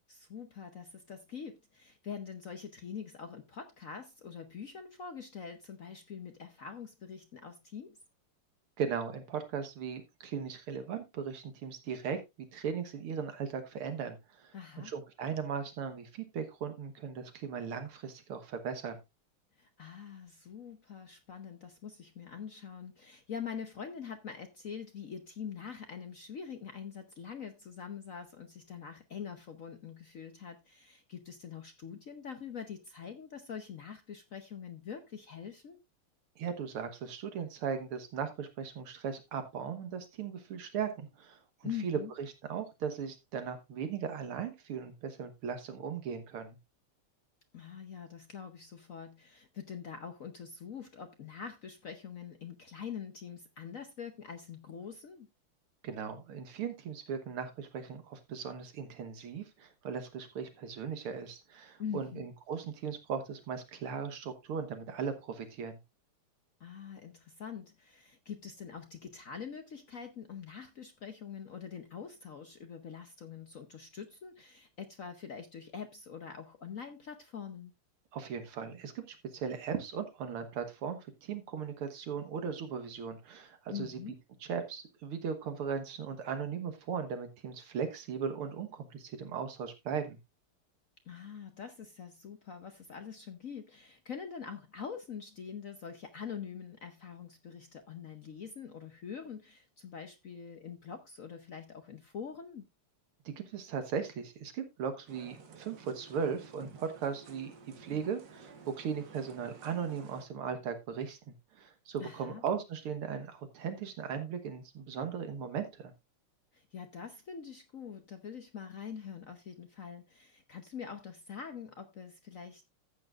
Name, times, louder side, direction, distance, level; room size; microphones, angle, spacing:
voice 1, 0.1-8.0 14.5-14.9 19.5-35.8 41.6-42.1 47.5-55.3 61.8-62.3 66.6-77.7 83.7-84.2 91.1-102.7 112.0-112.4 116.5-122.7, left 7 dB, 55° left, 0.9 m, -44 dB
voice 2, 8.8-12.2 12.5-14.5 14.8-19.0 36.4-46.6 55.8-65.8 78.1-84.0 84.5-90.2 103.3-111.2 111.5-115.9, right 6 dB, 80° right, 2.2 m, -38 dB
sound 1, 105.1-110.3, right 5 dB, 55° right, 1.9 m, -52 dB
14.0 x 8.6 x 2.4 m
omnidirectional pair, 2.4 m